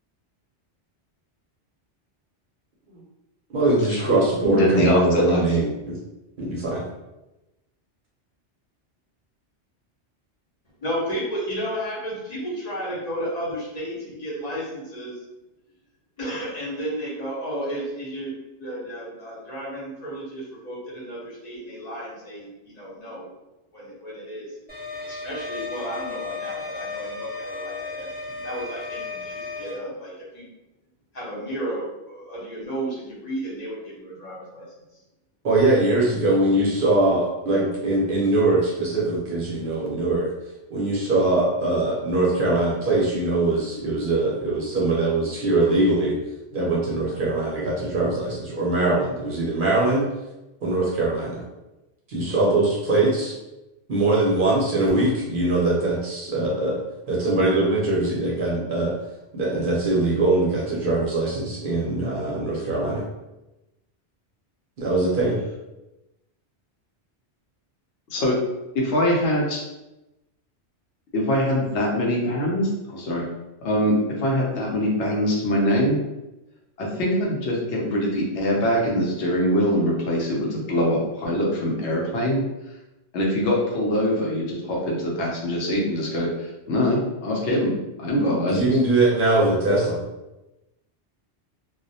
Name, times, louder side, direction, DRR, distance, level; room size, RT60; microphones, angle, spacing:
voice 1, 3.5-6.0 6.4-6.8 35.4-40.3 40.7-46.2 46.5-50.0 50.6-51.4 52.1-53.3 53.9-58.9 59.3-63.1 64.8-65.4 88.5-90.0, right 2 dB, 55° right, -5 dB, 0.7 m, -22 dB
voice 2, 4.4-5.4 68.1-68.4 68.7-69.6 71.1-73.2 73.6-76.0 76.8-82.4 83.1-87.7 88.0-88.8, equal, 75° left, -2 dB, 0.9 m, -23 dB
voice 3, 10.8-15.2 16.2-23.3 23.7-24.6 25.0-30.5 31.1-34.7, equal, 40° left, -7 dB, 0.8 m, -33 dB
sound 1, 24.7-29.7, left 3 dB, 10° right, 0.6 m, -34 dB
2.3 x 2.1 x 2.6 m, 0.99 s
omnidirectional pair, 1.2 m